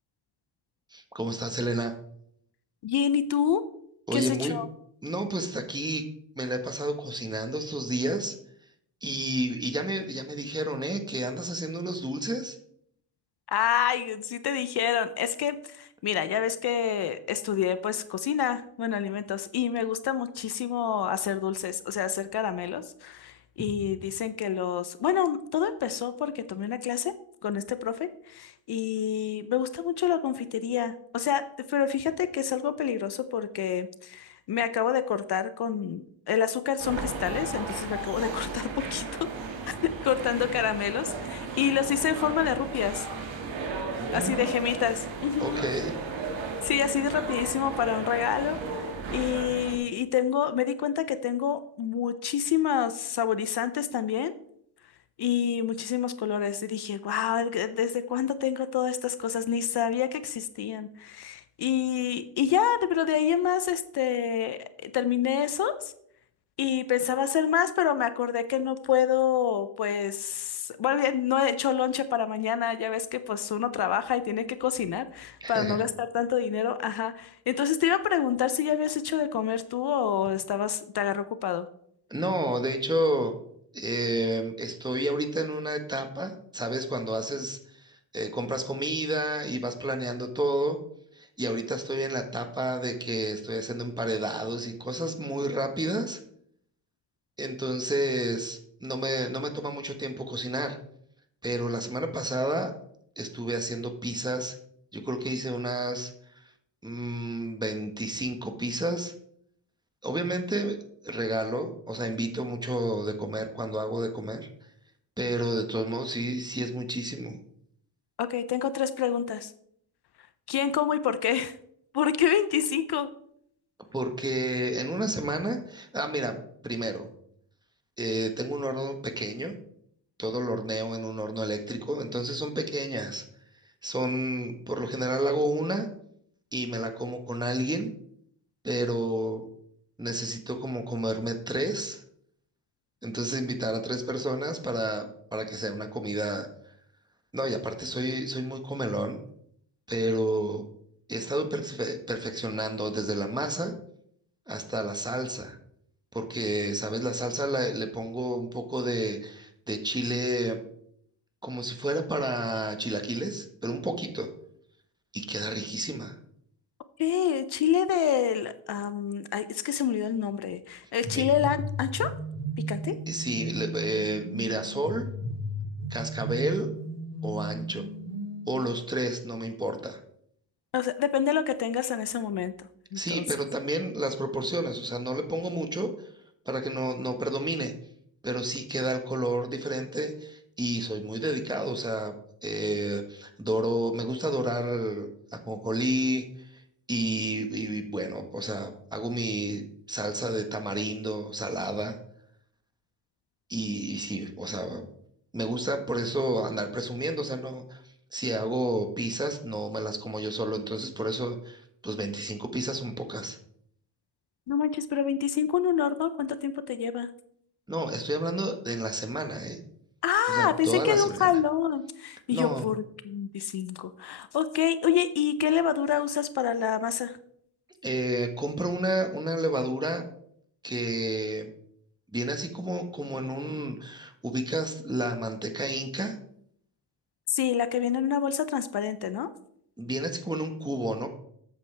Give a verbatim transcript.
¿Cómo estás, Elena? Bien, ¿y tú? ¿Qué has Oye, hecho? muy... No, pues aquí me la he pasado cocinando estos días y, y ya me, ya me dijeron, ¿eh? Que andas haciendo unos dulces. Ay, sí te dijeron. Es que, mira, ya ves que estudié pues cocina, bueno, alimentos, y me gusta muchísimo hacer dulces, o sea, hacer caramelos. Y dicen que los... Bueno, todo empezó porque tomé una clase con este profe y me gusta mucho la confitería. O sea, pero fíjate que es algo peligroso porque me acabo de cortar con... El azúcar son cristales, entonces me acabo de cortar poquito cortando caramelos y los hice en forma de rupias, así de gemitas. Ok. Sí, así de rapidísimo para un regalo. Y, y tengo, me di cuenta que tengo muchísimos saborizantes también y muchísimos colores. Y dije, wow, ¿desde cuándo tengo todas estas cosas? Ni sabía que existían. Y, y ya, pero de ahí en más, este, terminé esos y pensaba hacer más, pero me acordé que no puedo, pues, bueno, ya no he hecho lonche para mañana, ya ves que pues uno trabaja y tiene que cocinar para no gastar tanto dinero, ajá. Entonces te iba a preguntar si ya habías hecho de comer tú o estabas, te agarró ocupado. No, de hecho, eh, estoy ahorita en una etapa, ¿sabes? Cuando haces, eh, compras comida y vas planeando todo. Y ahorita estoy en la etapa de que estoy haciendo emparedados y cosas muy rápidas. Entonces, no me, no me toma mucho tiempo cocinar, pero la semana pasada estuve haciendo pizzas. Yo creo que hice unas mm, veinticinco pizzas. Obviamente regalo, o sea, invito mucho de comer cuando hago de comer, pero de todos modos sí, sí es muchísimo. Ok, tengo tres preguntas. ¿Quién, cómo y por qué? ¿Por qué veinticinco? Porque en una semana, ah, mira, primero, eh, tengo un horno pequeño, todo lo horneo en un horno eléctrico, entonces son pequeñas. Son, por lo general hago una y me la como con alguien, pero necesito como comerme tres, entonces invitar a tres personas para, para que sea una comida. No, y aparte soy, soy muy comelón, pero he estado perfe- perfeccionando desde la masa hasta la salsa, porque, ¿sabes? La salsa la- le pongo un poco de, de chile como si fuera para chilaquiles, pero un poquito, y queda riquísima. Eh, chile del... am, ay, es que se me olvidó el nombre. ¿El chile Mi- lan- ancho? ¿Picante? sí, le- eh, mirasol, cascabel o ancho, o los tres, no me importa. O sea, depende de lo que tengas en ese momento. Sí, pero Entonces, también las proporciones, o sea, no le pongo mucho para que no, no predomine, pero sí queda el color diferente y soy muy dedicado, o sea, eh, doro, me gusta dorar el ajonjolí y, y bueno, o sea, hago mi salsa de tamarindo salada y, y sí, o sea, me gusta por eso andar presumiendo, o sea, no, si hago pizzas, no me las como yo solo, entonces por eso, pues veinticinco pizzas son pocas. no manches, pero veinticinco en un horno, ¿cuánto tiempo te lleva? No, estoy hablando de en la semana, ¿eh? O Ah, sea, pensé toda que la era un semana. jalón. Y yo, No, ¿por qué veinticinco? Ok, oye, ¿y qué levadura usas para la masa? eh, compro una, una levadura que viene así como, como en un... ¿Ubicas la manteca Inca? Sí, la que viene en una bolsa transparente, ¿no? Viene así como en un cubo, ¿no?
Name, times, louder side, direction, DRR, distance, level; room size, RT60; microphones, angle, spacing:
voice 1, 0.9-2.0 4.1-4.6 5.0-6.0 6.4-8.3 9.0-12.6 44.0-44.5 45.4-45.9 75.4-75.8 82.1-83.3 83.7-90.8 91.1-96.2 97.4-100.8 101.4-102.7 103.2-104.5 104.9-106.1 106.8-109.1 110.0-110.8 111.0-114.5 115.2-117.4 123.9-127.1 128.0-129.5 130.2-133.2 133.8-135.9 136.5-137.9 138.6-139.5 140.0-142.0 143.0-146.5 147.3-149.2 149.9-150.7 151.1-153.7 154.5-155.6 156.1-160.6 161.4-164.3 165.1-166.1 171.2-171.3 172.9-175.0 175.9-176.7 177.2-177.9 178.5-180.0 182.9-185.9 186.5-187.7 188.2-192.1 192.4-196.2 196.5-196.6 196.9-202.0 203.5-204.9 205.3-207.8 208.1-213.4 217.7-219.6 220.3-221.3 222.3-222.7 227.8-230.0 230.6-231.5 232.1-236.2 239.8-241.1, right 1 dB, 10° right, 6 dB, 1.4 m, -31 dB
voice 2, 2.8-3.7 4.1-4.7 13.5-27.1 27.4-39.3 39.7-43.1 44.1-45.6 46.6-54.3 55.2-65.9 66.6-81.7 118.2-119.5 120.5-121.5 121.9-123.1 167.0-172.1 172.6-173.0 180.7-182.5 182.9-183.2 214.5-217.1 220.0-227.2 237.3-239.3, left 9 dB, 60° left, 13 dB, 0.7 m, -27 dB
sound 1, 36.8-49.8, right 4 dB, 85° right, 2.3 m, -35 dB
Synth Loop, 171.0-178.6, right 1 dB, 10° left, 4.5 m, -35 dB
13.0 x 8.6 x 3.4 m, 0.68 s
cardioid pair, 100°, 45 cm